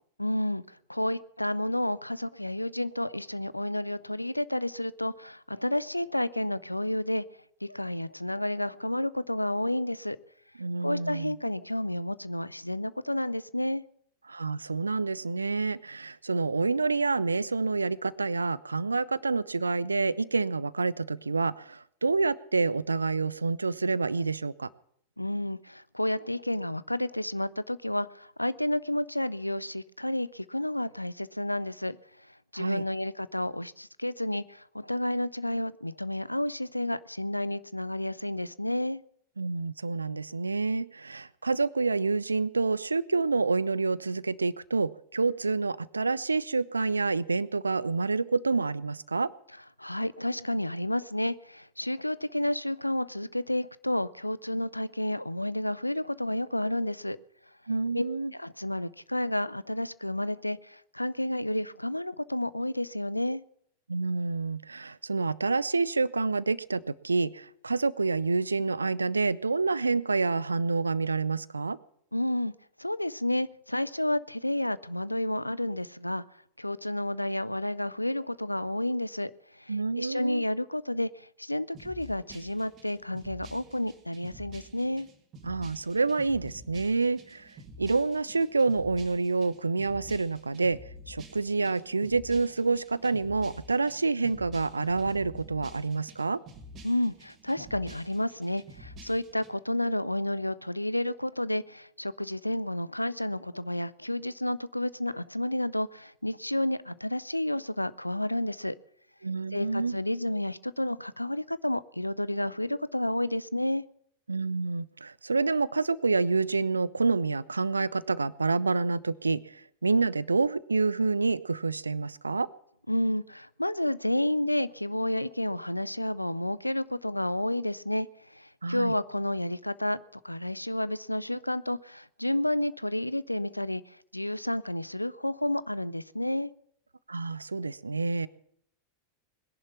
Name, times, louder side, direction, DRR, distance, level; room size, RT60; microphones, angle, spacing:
voice 1, 0.2-7.2 7.6-10.2 10.8-13.8 25.2-32.0 32.5-39.0 49.8-57.2 57.9-58.0 58.3-63.4 72.1-72.5 72.8-76.2 76.6-85.1 96.8-108.8 109.5-113.9 122.9-130.0 130.2-136.5, left 1 dB, 85° left, 18 dB, 0.6 m, -31 dB
voice 2, 10.6-11.3 14.3-24.7 32.5-32.8 39.4-49.3 57.7-58.3 63.9-71.8 79.7-80.4 85.4-90.8 91.1-96.4 109.2-110.0 114.3-122.5 128.6-128.9 137.1-138.3, right 4 dB, 80° right, 20 dB, 0.6 m, -28 dB
sound 1, 81.7-99.5, equal, 30° right, 3.1 m, -49 dB
20.5 x 11.0 x 5.9 m, 0.68 s
figure-of-eight pair, 90°, 0 cm